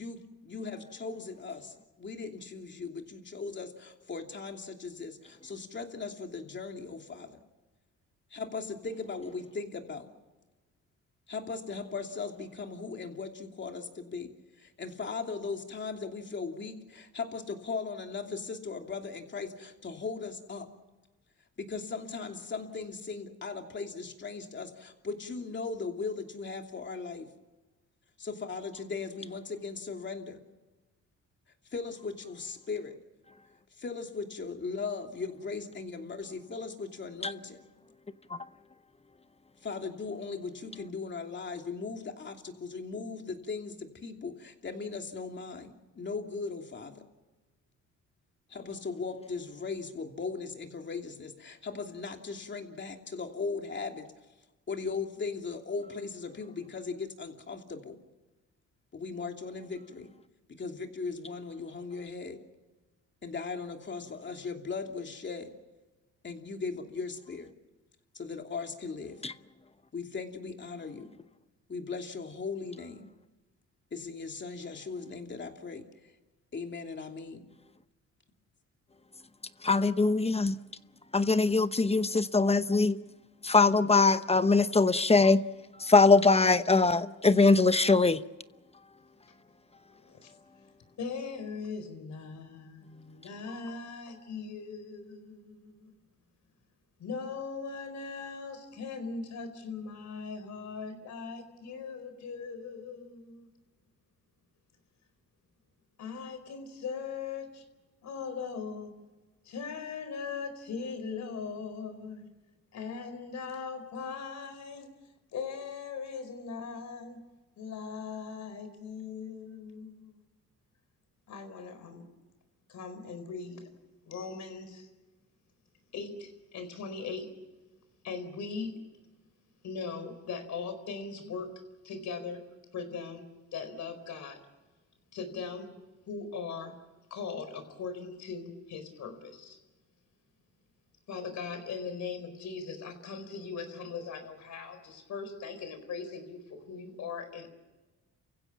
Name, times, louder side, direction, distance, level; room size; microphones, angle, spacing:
voice 1, 0.0-7.4 8.3-10.1 11.3-14.3 14.6-20.7 21.6-27.3 28.2-30.4 31.7-32.9 33.8-37.6 39.6-47.0 48.5-54.1 54.7-58.0 58.9-60.1 60.6-62.4 63.2-65.5 66.2-67.5 68.1-69.2 69.9-71.1 71.7-73.1 73.9-75.8 76.5-77.5, left 4 dB, 35° left, 3.0 m, -38 dB
voice 2, 79.6-80.5 81.1-83.0 83.4-85.4 85.8-88.2, left 3 dB, 20° left, 0.9 m, -22 dB
voice 3, 89.9-90.3 91.0-95.9 97.0-103.5 106.0-107.6 108.0-108.9 109.4-112.3 112.7-114.9 115.3-117.2 117.6-120.2 121.3-122.1 122.7-123.7 124.0-124.9 125.9-127.3 128.0-128.8 129.6-131.5 131.8-132.4 132.7-133.2 133.5-134.4 135.1-135.7 136.1-136.7 137.1-139.6 141.1-147.5, left 5 dB, 70° left, 4.6 m, -39 dB
30.0 x 16.0 x 7.4 m
cardioid pair, 90°, 30 cm